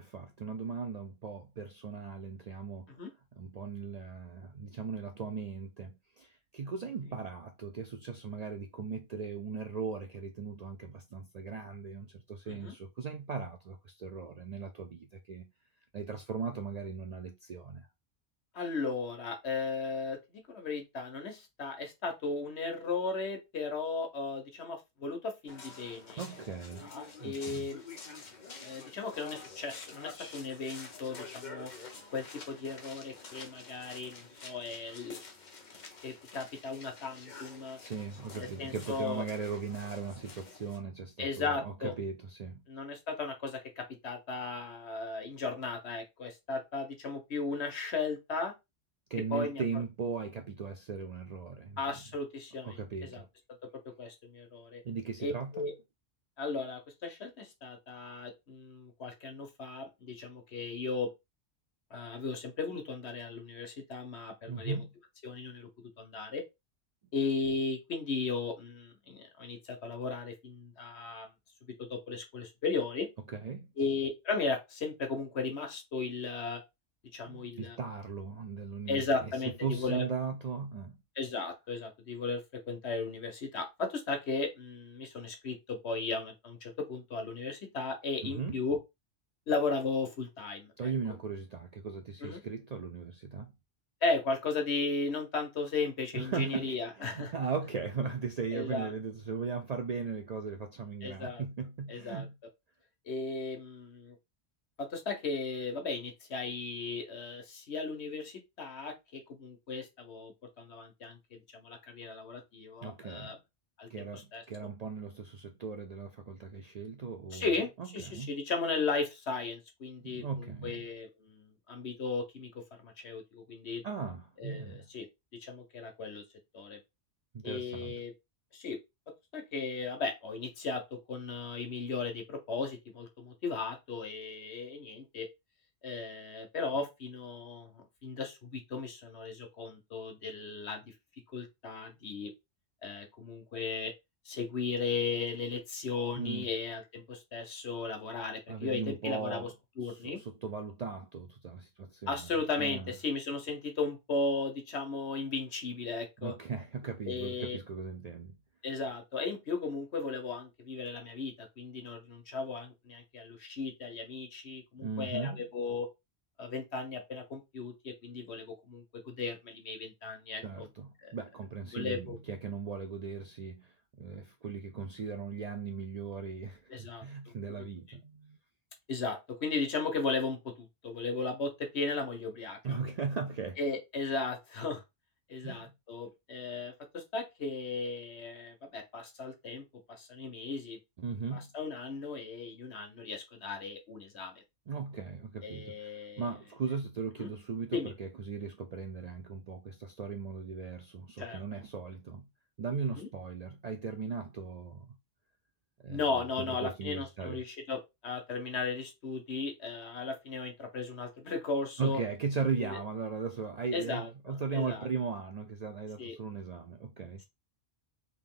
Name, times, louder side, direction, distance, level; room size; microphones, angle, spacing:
voice 1, 0.0-3.0 3.3-15.5 15.9-17.9 26.2-26.9 27.2-27.7 37.8-42.6 49.1-51.8 52.6-53.3 54.8-55.7 64.5-64.9 73.3-73.7 77.3-80.9 88.2-88.6 90.8-93.5 96.1-102.3 112.8-113.3 113.9-117.5 117.8-118.4 120.0-120.9 123.8-124.9 127.3-128.0 146.2-146.5 148.5-149.5 149.8-152.3 152.6-152.9 156.2-158.4 164.8-165.4 170.4-178.4 182.6-183.6 185.4-185.7 191.0-191.5 194.7-202.3 202.6-204.9 205.8-207.4 211.8-217.2, right 5 dB, 55° right, 0.4 m, -38 dB
voice 2, 18.5-26.2 26.8-27.8 28.6-31.7 32.1-35.2 36.0-37.8 38.3-39.2 41.2-41.9 42.7-48.5 49.3-49.6 51.8-53.2 53.8-54.8 55.2-55.7 56.4-61.1 61.9-64.8 65.2-65.7 66.0-66.4 67.1-71.3 71.8-73.1 73.8-76.6 77.1-77.8 78.9-80.0 81.1-88.8 89.5-90.9 92.2-92.4 94.0-97.3 98.5-98.9 101.0-101.4 101.9-102.3 103.1-104.2 104.8-113.4 113.8-114.4 117.3-123.8 124.4-125.1 125.4-126.2 126.5-126.8 127.4-128.1 128.5-128.8 129.3-135.3 135.8-140.9 141.3-142.3 142.8-143.9 144.2-149.5 149.8-150.2 152.1-156.3 157.1-157.6 158.6-165.9 166.4-170.7 171.0-171.1 171.7-172.2 176.7-177.0 177.5-178.0 178.9-182.8 183.6-184.8 185.3-190.8 191.3-194.4 195.4-196.3 197.2-197.3 197.7-197.9 201.2-201.4 203.0-203.1 205.9-212.0 212.6-212.8 213.7-214.9 216.0-216.2, left 4 dB, 75° left, 1.3 m, -36 dB
chuze cizincu v prazske ulici, 25.5-40.8, left 4 dB, 45° left, 0.9 m, -49 dB
3.6 x 2.8 x 3.7 m
omnidirectional pair, 1.1 m